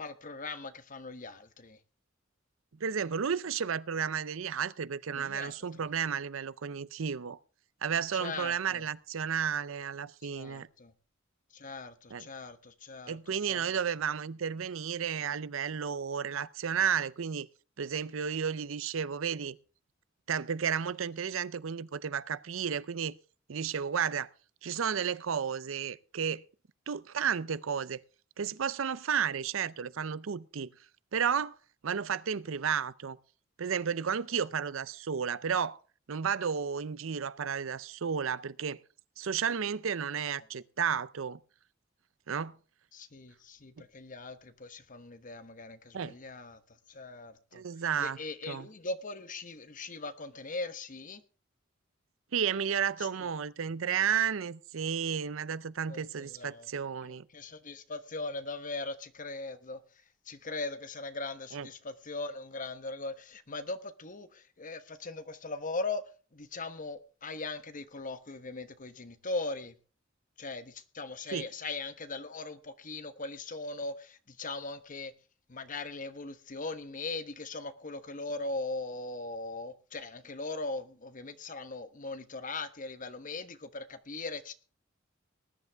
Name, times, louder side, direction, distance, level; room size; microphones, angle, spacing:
voice 1, 0.0-1.8 5.1-5.6 8.1-8.8 10.3-10.9 11.5-13.2 13.5-13.8 42.9-46.6 46.9-47.6 48.0-51.2 55.9-56.7 57.3-59.8 60.3-66.0 66.3-69.7 70.4-75.1 75.5-84.5, left 3 dB, 40° left, 1.1 m, -39 dB
voice 2, 2.8-7.4 7.8-10.7 12.1-12.3 13.1-17.5 17.8-19.6 20.3-23.2 23.5-24.3 24.6-26.4 26.9-28.0 28.4-30.7 31.1-31.6 31.8-33.2 33.6-35.8 36.1-38.8 39.2-41.4 42.3-42.6 43.8-43.9 45.9-46.1 47.5-48.2 48.5-48.7 52.3-57.2 61.5-61.7 71.3-71.5, right 7 dB, 75° right, 0.6 m, -32 dB
19.5 x 10.5 x 3.5 m
head